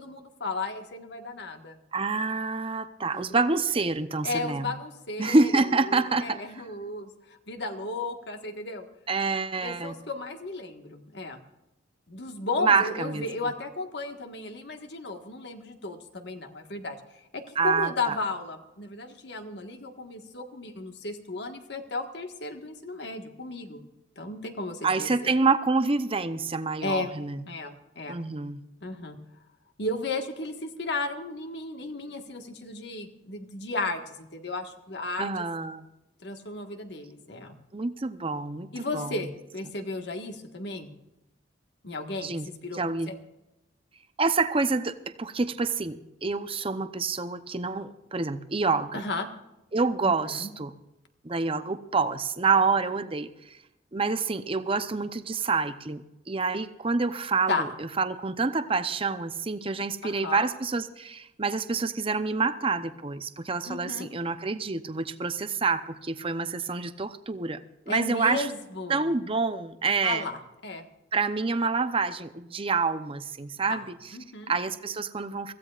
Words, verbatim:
mundo fala: "Ai, esse aí não vai dar nada". Ah, tá. Os bagunceiro, então, você É, os leva. bagunceiros, é, os vida louca, você entendeu? Esses são os É. que eu mais me lembro. É. Dos bons eu Marca eu ve eu mesmo. até acompanho também ali, mas é de novo, não lembro de todos também não, é verdade. É que como eu Ah, dava tá. aula na verdade tinha aluno ali que começou comigo no sexto ano e foi até o terceiro do ensino médio comigo, então não tem como você Aí você tem esquecer. uma convivência maior, É, né. é, é. Uhum. Aham. E eu vejo que eles se inspiraram em mim em mim, assim, no sentido de de de artes, entendeu? Acho que a artes Aham. transformou a vida deles, é. Muito bom, E muito bom você, isso. percebeu já isso também? Em alguém que se De inspirou de por alguém você? essa coisa do porque, tipo assim, eu sou uma pessoa que não por exemplo, ioga. Aham. Eu Uhum. gosto da ioga, o pós, na hora eu odeio. Mas, assim, eu gosto muito de cycling. E aí quando eu falo, eu Tá. falo com tanta paixão, assim, que eu já inspirei várias Aham. pessoas, mas as pessoas quiseram me matar depois, porque elas falaram assim: "Eu Uhum. não acredito, vou te processar, porque foi uma sessão de tortura". É Mas eu acho tão mesmo? bom Ah é. lá, é. Pra mim é uma lavagem de alma, assim, sabe. Tá. Aí Uhum. as pessoas quando vão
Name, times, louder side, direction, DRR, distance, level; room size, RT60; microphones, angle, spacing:
voice 1, 0.0-1.8 3.1-3.4 4.2-5.5 5.9-8.9 9.6-11.4 12.1-23.8 24.2-25.3 26.8-27.1 27.4-28.2 28.8-29.2 29.8-35.3 36.2-37.6 38.7-40.9 41.8-43.1 48.9-49.3 50.0-50.5 57.5-57.7 60.0-60.5 63.6-64.1 67.9-69.0 70.0-70.4 70.6-70.9 73.7-73.8 74.1-74.5, left 3 dB, 65° left, 5 dB, 1.6 m, -34 dB
voice 2, 1.9-4.7 5.2-6.4 9.1-10.0 12.6-13.5 17.6-18.2 24.8-27.4 28.1-28.6 35.2-35.8 37.7-39.3 42.2-42.5 42.7-43.1 44.2-49.0 49.7-50.7 51.2-53.6 53.9-67.6 67.9-68.5 68.9-70.3 71.1-74.0 74.5-75.5, right 4 dB, 30° right, 10 dB, 0.7 m, -27 dB
24.0 x 15.5 x 2.5 m, 0.96 s
head